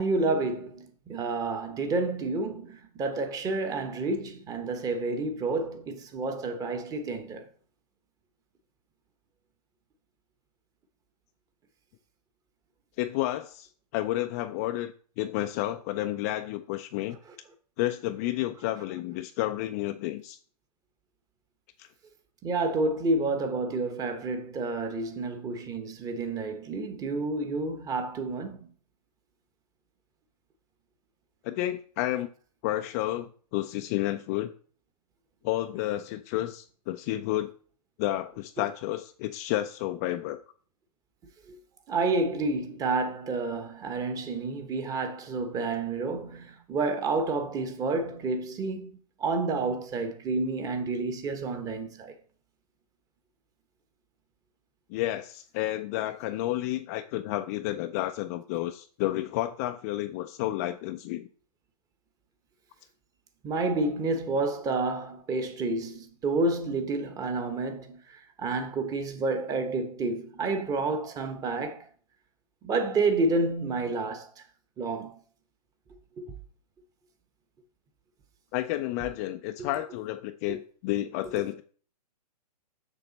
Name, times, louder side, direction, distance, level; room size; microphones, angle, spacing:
voice 1, 0.0-7.5 22.4-28.6 41.5-41.6 41.9-48.9 49.2-52.1 63.4-71.9 72.6-74.4 74.8-75.2 76.2-76.3 79.6-79.7 80.5-80.6, right 3 dB, 15° right, 1.0 m, -29 dB
voice 2, 13.0-17.2 17.8-20.4 21.8-21.9 31.4-32.3 32.6-34.5 35.4-37.5 38.0-40.4 54.9-61.3 78.5-81.6, left 15 dB, 25° left, 0.3 m, -31 dB
6.8 x 6.7 x 4.0 m
hypercardioid pair, 130°, 21 cm